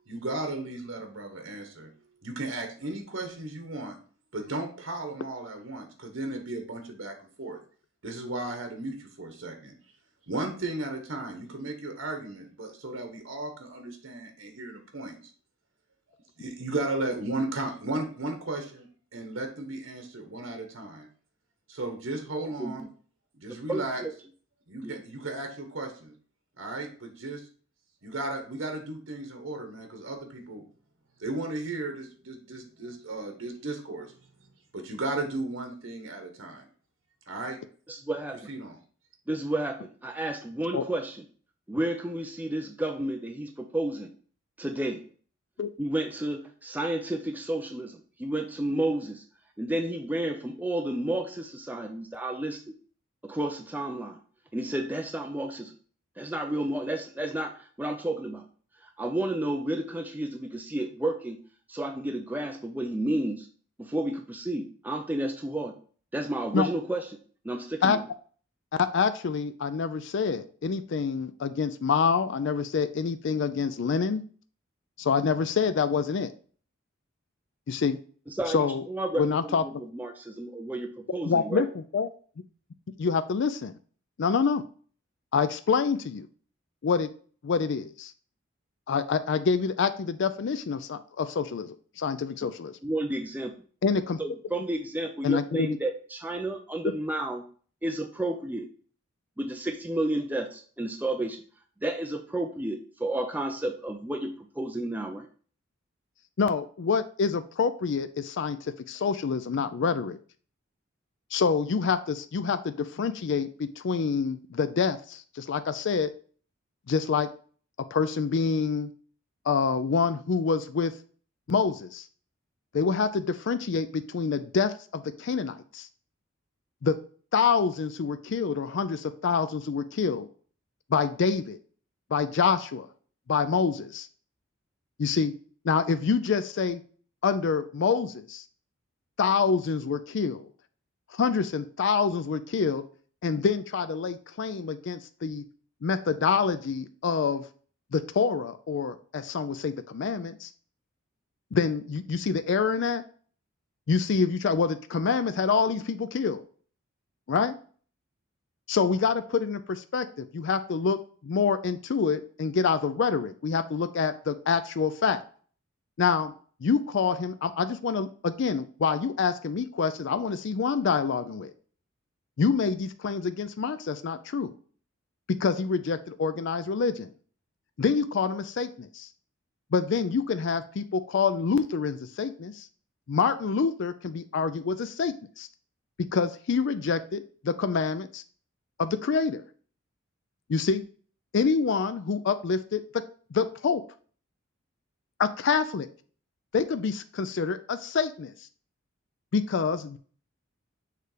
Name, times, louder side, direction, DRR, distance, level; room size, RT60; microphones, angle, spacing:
voice 1, 0.1-1.9 2.2-4.0 4.3-7.6 8.0-9.7 10.3-15.2 16.4-21.1 21.7-22.9 23.3-24.0 24.7-26.1 26.6-27.5 28.0-30.6 31.2-34.1 34.7-36.7 37.3-37.6 38.5-38.8, right 2 dB, 80° right, 4 dB, 1.3 m, -35 dB
voice 2, 23.5-24.1 24.8-25.0 37.9-38.4 39.3-41.2 41.7-44.1 44.6-45.0 45.8-49.2 49.6-52.6 53.2-54.2 54.5-55.7 56.2-58.5 58.8-61.4 61.7-63.5 63.8-65.7 66.1-67.1 67.4-68.0 78.3-79.2 79.6-81.6 92.8-93.5 94.2-97.4 97.8-98.7 99.4-101.4 101.8-105.3, right 1 dB, 10° right, 3 dB, 0.5 m, -31 dB
voice 3, 68.8-74.2 75.0-76.3 77.7-78.0 78.5-78.8 79.2-79.6 81.3-82.1 83.0-83.7 84.2-84.6 85.3-86.3 86.8-87.1 87.4-88.1 88.9-92.7 93.8-94.2 95.2-95.8 106.4-110.2 111.3-116.1 116.9-117.3 117.9-118.9 119.5-120.9 121.5-122.0 122.7-125.9 126.8-126.9 127.3-130.3 130.9-131.6 132.1-132.9 133.3-134.1 135.0-135.3 135.6-136.8 137.2-138.4 139.2-140.5 141.1-142.8 143.2-145.4 145.8-147.4 147.9-150.5 151.5-153.0 153.9-156.4 157.3-157.6 158.7-161.0 161.2-165.2 166.0-166.3 166.6-171.5 172.4-174.5 175.4-177.1 177.8-179.1 179.7-182.7 183.1-185.5 186.1-188.2 188.8-189.4 190.5-190.8 191.3-192.8 193.3-193.8 195.2-195.9 196.5-198.3 199.3-200.0, left 5 dB, 60° left, 11 dB, 0.4 m, -26 dB
6.6 x 3.3 x 5.0 m, 0.44 s
head